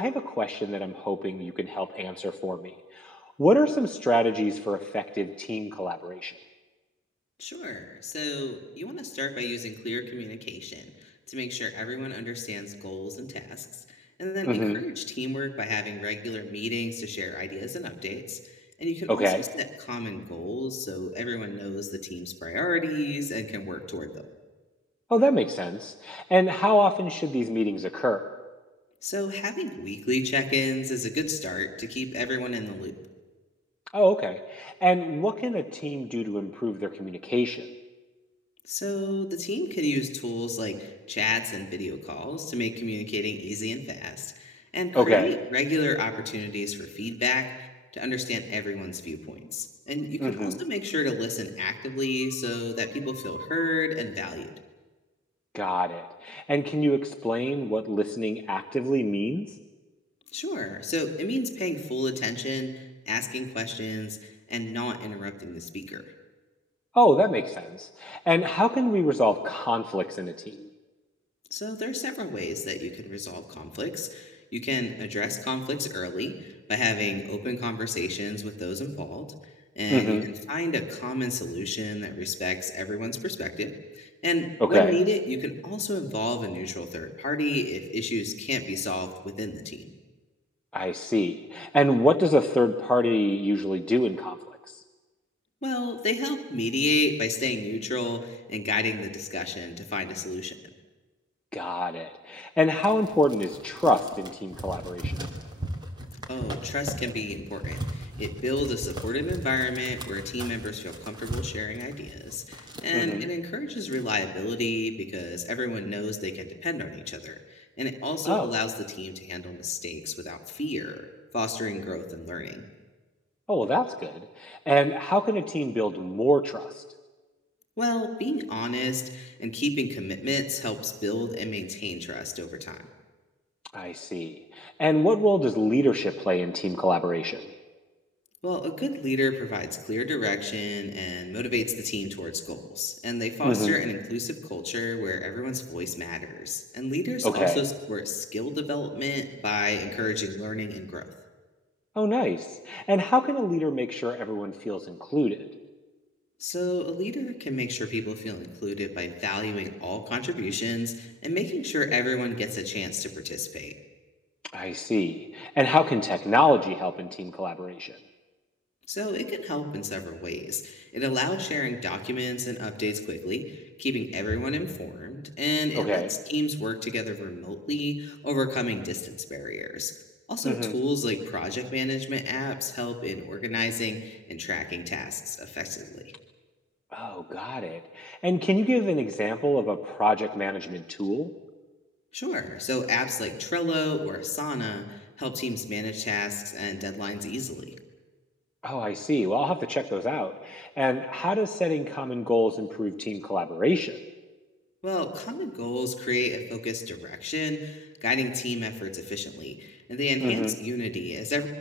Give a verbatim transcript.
I have a question that I'm hoping you can help answer for me. What are some strategies for effective team collaboration? Sure. So you want to start by using clear communication to make sure everyone understands goals and tasks, and then Hmm. encourage teamwork by having regular meetings to share ideas and updates. And you can also Okay. set common goals so everyone knows the team's priorities and can work toward them. Oh, that makes sense. And how often should these meetings occur? So having weekly check ins is a good start to keep everyone in the loop. Oh, okay. And what can a team do to improve their communication? So the team can use tools like chats and video calls to make communicating easy and fast, and Okay. create regular opportunities for feedback to understand everyone's viewpoints. And you can also Hmm. make sure to listen actively so that people feel heard and valued. Got it. And can you explain what listening actively means? Sure. So it means paying full attention, asking questions, and not interrupting the speaker. Oh, that makes sense. And how can we resolve conflicts in a team? So there are several ways that you can resolve conflicts. You can address conflicts early by having open conversations with those involved, and you can Hmm. find a common solution that respects everyone's perspective. And when Okay. needed, you can also involve a neutral third party if issues can't be solved within the team. I see. And what does a third party usually do in conflicts? Well, they help mediate by staying neutral and guiding the discussion to find a solution. Got it. And how important is trust in team collaboration? Oh, trust can be important. It builds a supportive environment where team members feel comfortable sharing ideas, and it Hmm. encourages reliability because everyone knows they can depend on each other. And it also Oh. allows the team to handle mistakes without fear, fostering growth and learning. Oh, well, that's good. And how can a team build more trust? Well, being honest and keeping commitments helps build and maintain trust over time. I see. And what role does leadership play in team collaboration? Well, a good leader provides clear direction and motivates the team towards goals. And they foster an Hmm. inclusive culture where everyone's voice matters. And leaders also Okay. support skill development by encouraging learning and growth. Oh, nice. And how can a leader make sure everyone feels included? So, a leader can make sure people feel included by valuing all contributions and making sure everyone gets a chance to participate. I see. And how can technology help in team collaboration? So it can help in several ways. It allows sharing documents and updates quickly, keeping everyone informed, and it lets Okay. teams work together remotely, overcoming distance barriers. Also, Hmm. tools like project management apps help in organizing and tracking tasks effectively. Oh, got it. And can you give an example of a project management tool? Sure, so apps like Trello or Asana help teams manage tasks and deadlines easily. Oh, I see. Well, I'll have to check those out. And how does setting common goals improve team collaboration? Well, common goals create a focused direction, guiding team efforts efficiently, and they enhance Hmm. unity as everyone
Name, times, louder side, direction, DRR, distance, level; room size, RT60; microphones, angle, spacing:
voice 1, 0.0-6.3 14.4-14.8 19.1-19.4 25.1-28.2 33.9-37.7 44.9-45.3 50.2-50.6 55.5-59.5 66.9-70.7 79.9-80.3 84.6-84.9 90.7-94.8 101.5-105.2 112.9-113.3 118.2-118.5 123.5-126.8 133.7-137.5 143.4-143.8 147.2-147.6 152.0-155.5 164.5-168.0 175.7-176.1 180.4-180.7 186.9-191.3 198.6-204.0 210.2-210.5, equal, 5° left, 2 dB, 0.9 m, -26 dB
voice 2, 7.4-18.4 18.8-24.2 29.0-32.9 38.7-47.7 47.9-54.5 60.3-66.0 71.5-79.3 79.8-80.2 80.5-89.9 95.6-100.5 106.3-121.1 121.3-122.6 127.8-132.8 138.4-151.0 156.4-163.7 168.9-179.9 180.3-186.0 192.1-197.7 204.8-211.5, left 2 dB, 35° left, 3 dB, 2.3 m, -31 dB
sound 1, 102.8-113.1 113.6-113.7 113.8-114.5 114.9-115.3, right 1 dB, 20° right, 2.6 m, -37 dB
26.5 x 22.0 x 7.4 m, 1.2 s
head